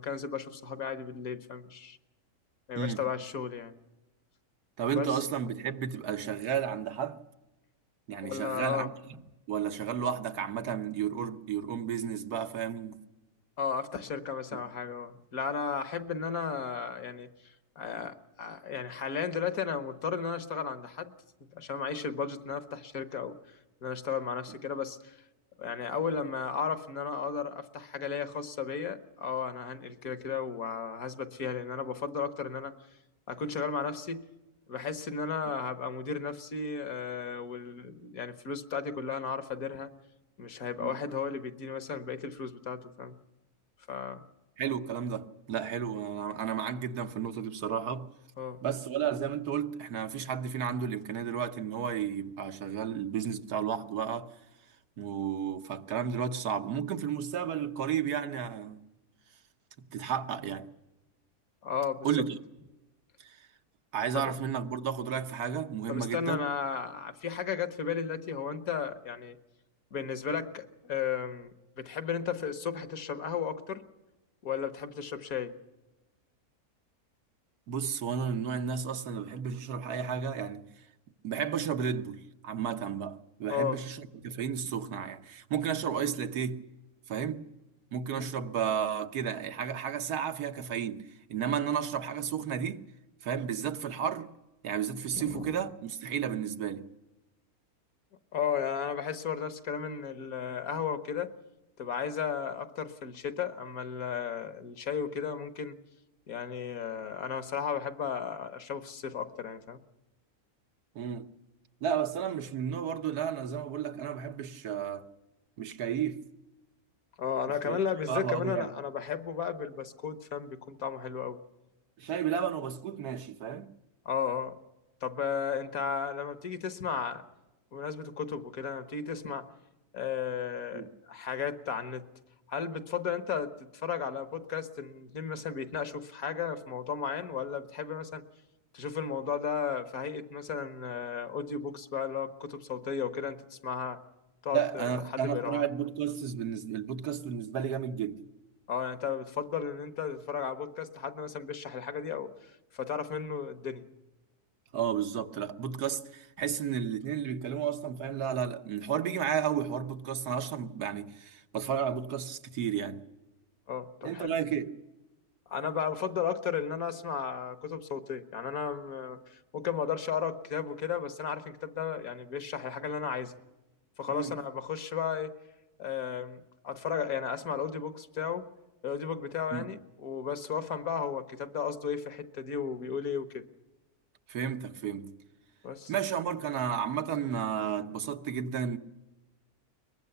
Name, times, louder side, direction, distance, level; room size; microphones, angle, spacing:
voice 1, 0.0-2.0 2.7-3.7 4.9-5.2 8.2-8.9 13.6-17.3 17.8-21.1 21.5-23.4 23.8-25.2 25.6-32.7 33.3-34.3 34.7-39.9 40.4-43.2 43.9-44.3 48.4-48.6 61.6-62.1 64.2-64.3 65.9-69.4 69.9-73.8 74.4-75.5 83.5-83.8 88.2-88.3 95.1-95.5 98.3-101.3 101.8-105.8 106.3-109.8 117.2-121.4 124.1-124.6 125.0-127.2 127.7-129.5 129.9-132.1 132.5-138.2 138.7-144.0 144.4-145.6 148.7-153.9 163.7-164.3 165.5-173.3 174.0-175.4 175.8-178.5 178.8-183.4 185.6-185.9, left 7 dB, 70° left, 1.6 m, -34 dB
voice 2, 4.8-7.2 8.1-8.9 9.5-13.0 14.5-14.6 40.8-40.9 44.6-48.1 48.6-54.3 55.0-58.8 59.8-60.7 62.0-62.4 63.2-63.4 63.9-66.4 77.7-80.6 81.2-86.6 87.1-87.5 87.9-91.0 91.3-92.8 93.2-94.3 94.6-96.9 110.9-111.3 111.8-115.0 115.6-116.2 117.6-117.8 118.0-118.7 122.0-123.7 130.7-130.9 144.5-148.2 154.7-163.0 164.0-164.7 174.1-174.3 179.5-179.7 184.3-185.1 185.9-188.8, right 8 dB, 90° right, 1.6 m, -32 dB
22.5 x 20.5 x 6.9 m
omnidirectional pair, 1.6 m